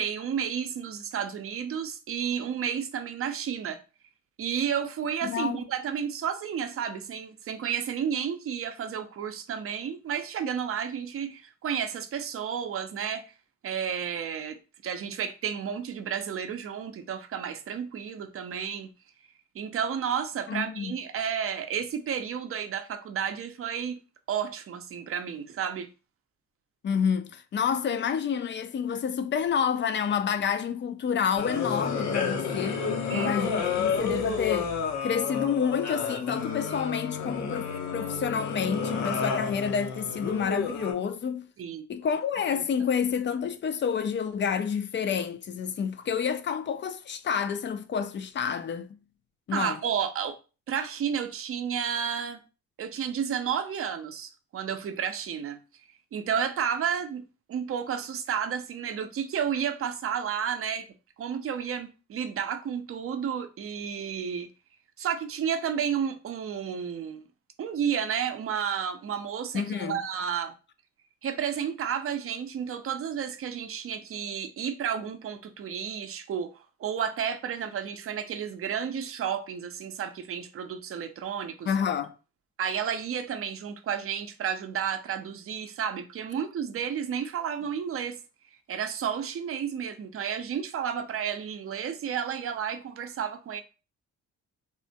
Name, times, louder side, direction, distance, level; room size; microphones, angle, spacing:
voice 1, 0.0-3.8 4.4-13.2 13.6-14.6 14.8-18.9 19.5-24.0 24.3-25.9 33.1-33.3 41.6-41.9 42.5-42.6 49.5-50.4 50.7-52.4 52.8-55.6 56.1-60.9 61.2-64.5 65.0-67.2 67.6-70.5 71.2-81.7 82.6-88.2 88.7-93.6, right 8 dB, 50° right, 0.5 m, -31 dB
voice 2, 5.2-5.7 20.5-21.0 26.8-32.8 33.1-34.7 35.0-41.5 41.9-49.0 49.5-49.8 69.5-70.0 81.7-82.1, left 7 dB, 40° left, 0.4 m, -29 dB
sound 1, 31.4-40.9, left 5 dB, 65° left, 0.8 m, -30 dB
3.6 x 2.1 x 2.6 m
cardioid pair, 90°, 30 cm